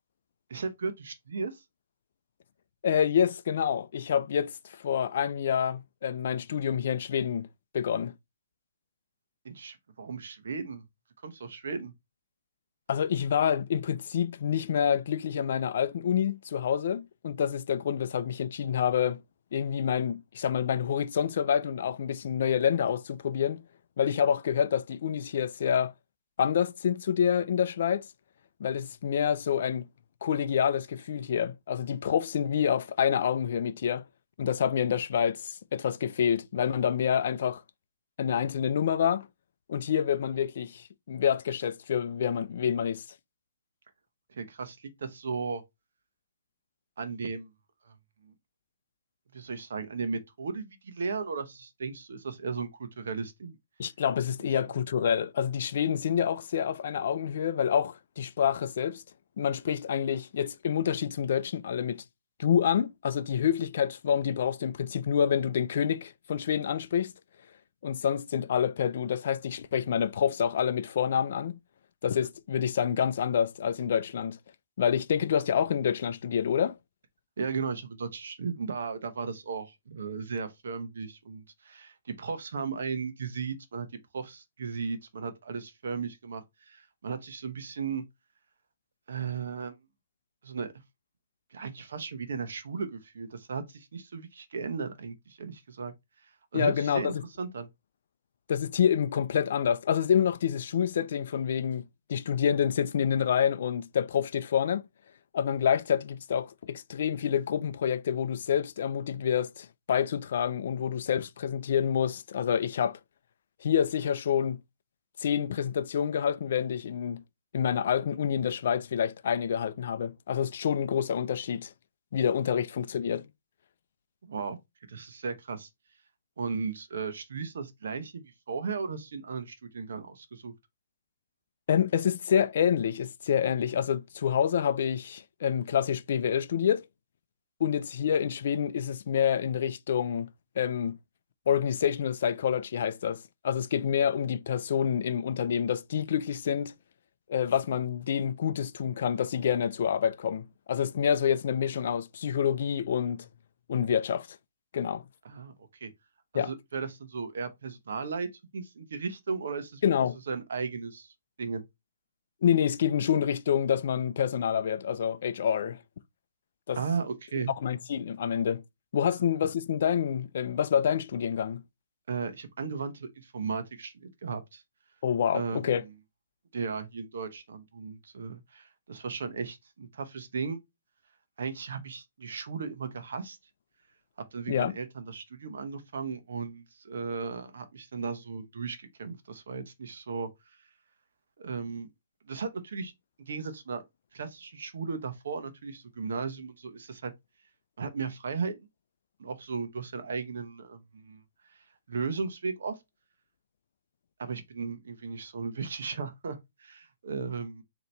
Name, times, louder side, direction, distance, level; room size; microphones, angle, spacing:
voice 1, 0.5-1.6 9.4-10.9 11.2-11.9 44.3-45.6 47.0-47.5 47.8-47.9 48.2-48.3 49.3-53.6 54.5-54.6 77.4-83.9 84.1-88.0 89.1-89.8 90.4-90.7 91.5-95.9 96.5-97.1 97.4-97.7 124.2-124.6 124.9-125.7 126.4-130.5 155.2-155.9 156.3-158.3 158.5-159.8 160.3-161.1 161.4-161.7 166.8-167.5 172.1-174.6 175.3-175.9 176.5-180.6 181.4-183.4 184.3-190.3 191.4-191.9 192.3-192.9 193.2-193.8 194.1-197.1 197.8-198.7 199.2-201.2 201.5-201.6 201.9-202.8 204.2-207.6, right 5 dB, 70° right, 0.9 m, -35 dB
voice 2, 2.8-7.5 7.7-8.1 12.9-19.2 19.5-23.6 24.0-25.9 26.4-28.1 28.6-29.9 30.2-34.0 34.4-37.6 38.2-39.3 39.7-43.0 53.8-59.0 59.4-62.0 62.4-67.1 67.8-71.6 72.0-74.4 74.8-76.8 96.5-97.2 98.5-101.8 102.1-104.8 105.3-113.0 113.6-114.6 115.2-117.2 117.5-121.7 122.1-123.3 131.7-136.8 137.6-140.3 140.6-141.0 141.5-146.8 147.3-153.3 153.7-154.3 154.7-155.0 156.3-156.5 159.8-160.2 162.4-165.8 166.7-166.8 167.6-168.6 168.9-171.6 175.0-175.8 184.5-184.7, left 8 dB, 55° left, 0.4 m, -27 dB
4.1 x 2.9 x 3.2 m
hypercardioid pair, 150°, 0 cm